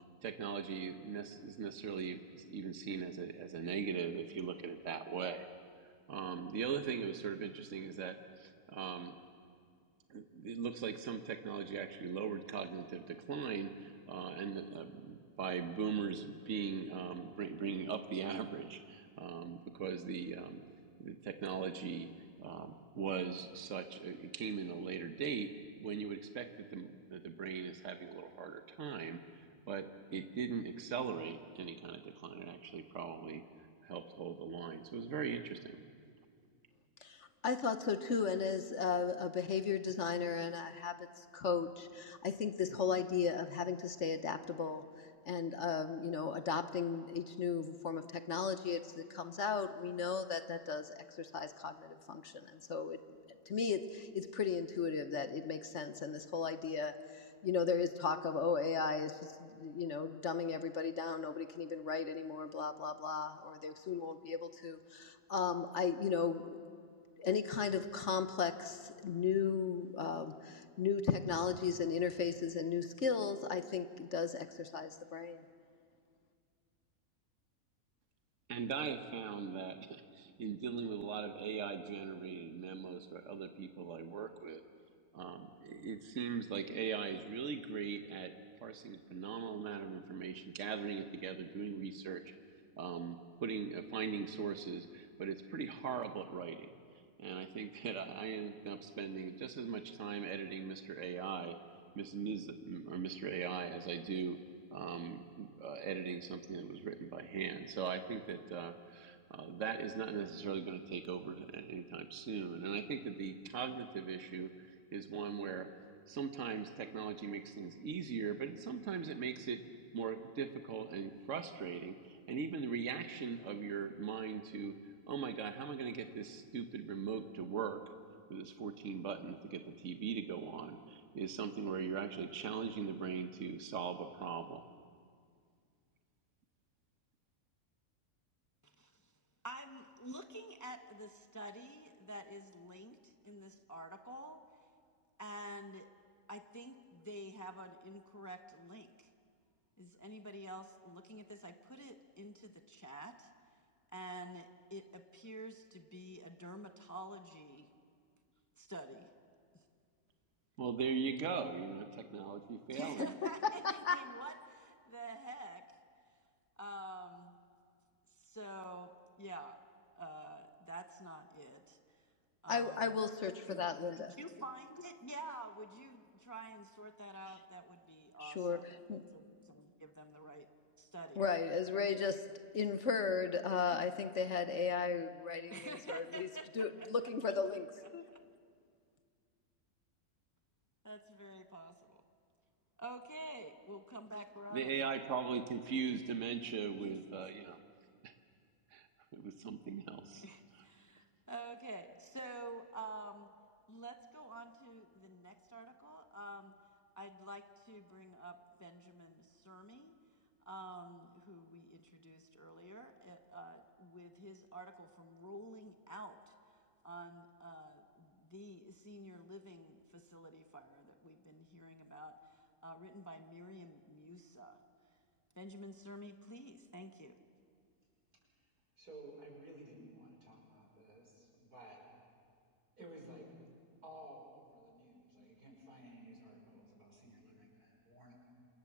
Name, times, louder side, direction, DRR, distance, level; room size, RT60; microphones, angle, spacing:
voice 1, 0.2-5.5 6.1-9.1 10.1-20.6 21.0-22.1 22.4-25.5 25.8-29.2 29.7-33.4 33.8-35.8 78.5-84.6 85.1-92.2 92.8-96.7 97.2-101.6 101.9-104.4 104.7-115.7 116.1-119.6 119.9-124.7 125.1-127.8 128.3-134.6 160.6-163.1 194.5-197.6 198.0-198.1 198.7-198.9 199.1-200.2 200.5-200.6, right 6 dB, 55° right, 7 dB, 1.4 m, -40 dB
voice 2, 37.0-53.0 53.5-66.6 67.2-75.4 163.0-163.3 163.6-164.0 172.5-174.1 178.2-178.6 178.9-179.0 181.2-182.2 182.5-186.3 186.6-187.7 187.9-188.0, left 6 dB, 55° left, 9 dB, 1.3 m, -36 dB
voice 3, 138.6-139.1 139.4-144.4 145.2-145.9 146.3-149.1 149.8-153.3 153.9-157.7 158.6-159.1 162.7-165.6 166.6-167.3 168.1-168.9 169.2-169.6 170.0-171.8 172.4-173.0 173.5-173.6 174.0-178.7 179.1-180.5 180.8-181.3 181.8-182.0 183.7-183.8 185.5-186.7 188.1-188.2 190.8-192.0 192.8-194.7 196.8-197.0 200.1-203.3 203.7-206.5 207.0-209.9 210.5-216.3 216.8-224.6 225.4-227.1, right 1 dB, 15° left, 6 dB, 0.8 m, -49 dB
voice 4, 228.8-231.8 232.8-233.3 233.8-238.1, right 1 dB, 90° right, 0 dB, 6.2 m, -55 dB
27.5 x 27.0 x 7.3 m, 2.2 s
omnidirectional pair, 1.6 m